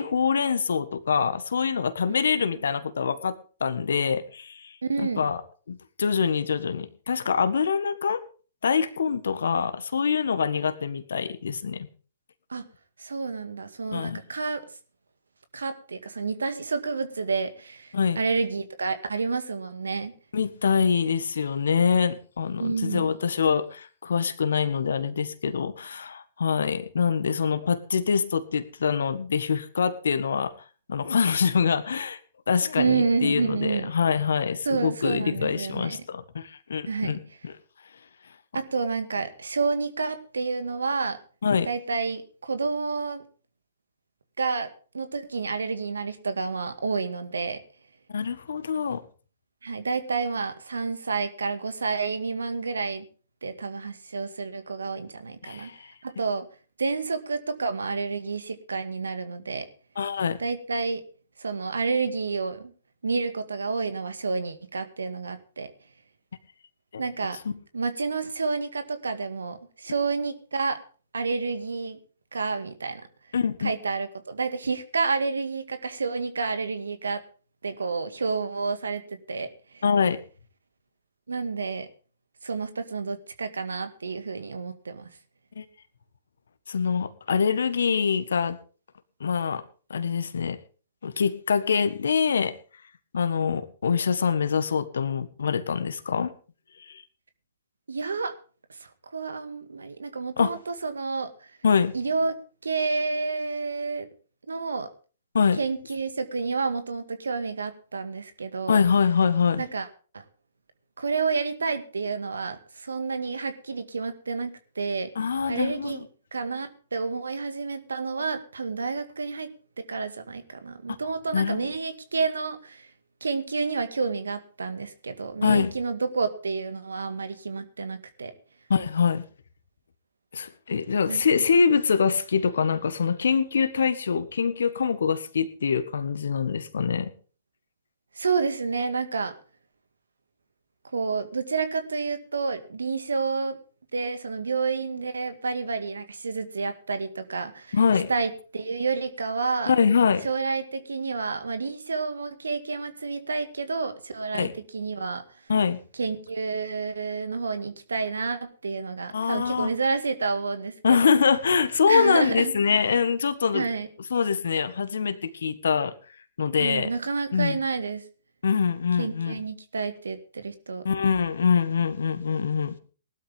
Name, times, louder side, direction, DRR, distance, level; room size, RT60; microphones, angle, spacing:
voice 1, 0.0-3.3 3.6-5.4 5.7-8.2 8.6-11.9 13.9-14.2 17.9-18.2 20.3-30.5 30.9-32.2 32.5-37.5 41.4-41.7 48.1-49.0 55.4-55.9 59.9-60.4 66.9-67.0 67.4-67.5 73.3-73.7 79.8-80.2 85.5-85.6 86.7-88.6 89.2-89.6 89.9-90.6 91.0-92.5 93.1-96.3 96.9-97.0 100.4-100.5 101.6-101.9 105.3-105.6 108.7-109.6 115.1-116.0 120.9-121.0 121.3-121.7 125.4-125.7 128.7-129.2 130.3-137.1 147.7-148.1 149.7-150.3 154.3-154.5 155.5-155.8 159.1-159.7 160.8-163.7 164.1-165.9 166.4-166.9 167.3-167.6 168.4-169.4 170.8-172.8, left 6 dB, 75° left, 12 dB, 1.6 m, -24 dB
voice 2, 4.9-5.2 12.5-12.7 13.0-14.6 15.5-20.1 22.6-23.1 32.8-33.9 34.7-36.0 36.9-37.1 38.5-41.2 41.6-43.2 44.4-44.7 44.9-47.6 49.6-53.1 53.4-55.7 56.0-56.5 56.8-59.7 60.4-61.0 61.4-62.7 63.0-65.7 67.0-67.4 67.7-70.8 71.1-72.0 72.3-73.0 73.6-77.2 77.6-79.5 79.7-79.8 81.3-81.9 82.4-85.1 97.9-98.4 99.1-101.3 101.9-102.3 102.6-104.1 104.5-104.9 105.6-108.8 109.6-109.9 110.1-110.2 111.0-115.1 115.5-116.0 116.3-119.5 119.9-122.9 123.2-128.3 131.1-131.2 138.2-139.3 140.9-143.6 143.9-147.7 148.1-149.7 150.2-155.2 156.0-160.8 161.9-162.5 163.5-163.9 166.6-168.0 169.0-170.8, right 4 dB, 80° right, 10 dB, 2.0 m, -29 dB
19.0 x 12.5 x 3.6 m, 0.38 s
figure-of-eight pair, 120°, 0 cm